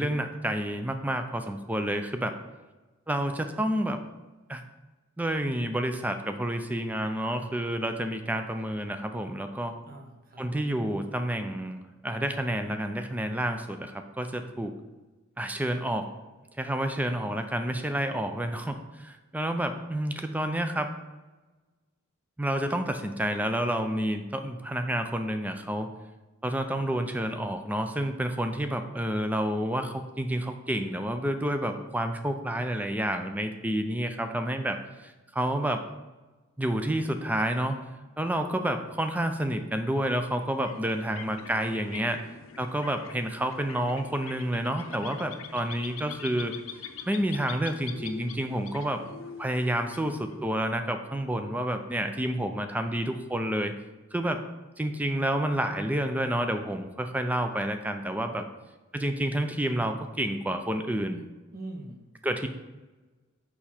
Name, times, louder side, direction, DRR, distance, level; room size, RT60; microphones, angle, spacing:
voice 1, 0.0-2.3 3.1-4.0 4.5-4.6 5.2-9.7 10.4-14.7 15.4-16.1 16.6-20.9 22.4-25.9 26.4-35.8 36.6-37.9 38.2-42.2 42.6-46.5 47.1-49.0 49.4-53.7 54.1-54.4 54.8-58.5 58.9-61.3 62.2-62.5, right 1 dB, 5° right, 7 dB, 0.5 m, -29 dB
voice 2, 9.9-10.5 40.6-41.4 61.5-62.1, right 1 dB, 40° right, 3 dB, 1.0 m, -44 dB
sound 1, 40.4-50.7, left 6 dB, 65° left, 0.7 m, -44 dB
6.8 x 5.7 x 4.3 m, 1.2 s
head